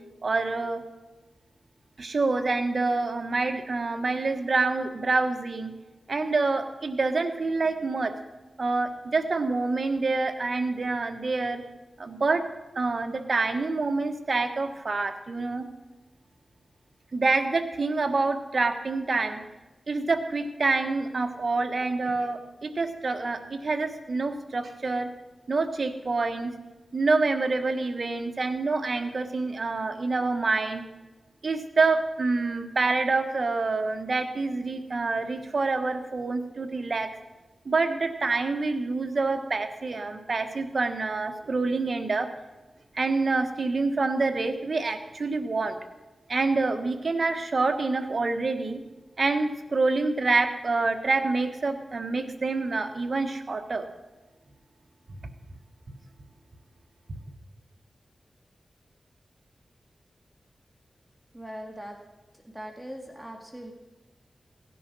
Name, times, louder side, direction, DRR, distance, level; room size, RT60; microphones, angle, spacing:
voice 1, 0.2-0.8 2.0-5.7 6.1-8.1 8.6-11.6 12.0-12.4 12.7-15.7 17.1-19.4 19.9-25.1 25.5-26.5 26.9-30.8 31.4-37.1 37.6-42.3 42.9-45.8 46.3-48.8 49.2-53.9, right 3 dB, 55° right, 7 dB, 1.4 m, -27 dB
voice 2, 61.3-62.0 62.3-63.7, equal, 15° right, 2 dB, 2.1 m, -40 dB
17.5 x 10.5 x 6.2 m, 1.1 s
wide cardioid pair, 75°, 0 cm